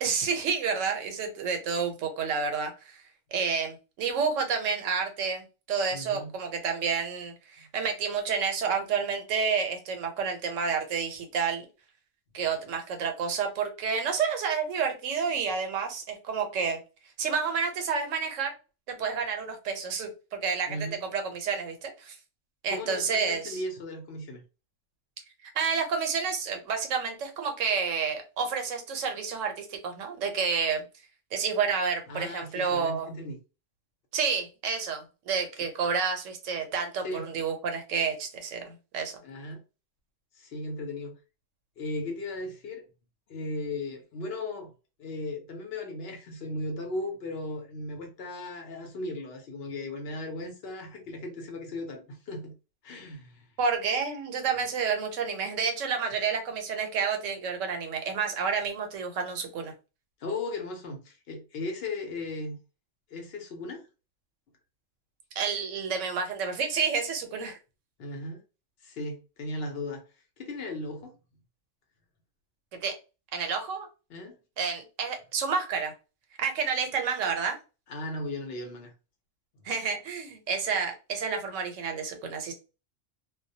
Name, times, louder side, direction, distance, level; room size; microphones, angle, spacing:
voice 1, 0.0-3.0 3.3-11.7 12.3-16.8 17.2-18.5 18.9-22.1 22.6-23.6 25.4-30.8 31.3-33.1 34.1-39.1 53.6-59.7 65.4-67.6 72.8-72.9 73.3-73.9 74.6-75.9 76.4-77.6 79.6-82.5, right 5 dB, 90° right, 1.0 m, -30 dB
voice 2, 5.9-6.3 20.7-21.0 22.7-24.4 32.1-33.3 37.0-37.3 39.2-39.6 40.4-41.2 41.8-42.8 43.3-44.7 45.0-52.5 52.8-53.5 60.2-62.6 63.1-63.9 68.0-68.4 68.8-70.0 70.4-71.2 74.1-74.4 77.9-78.9, left 2 dB, 60° left, 0.8 m, -36 dB
2.2 x 2.1 x 2.6 m
omnidirectional pair, 1.3 m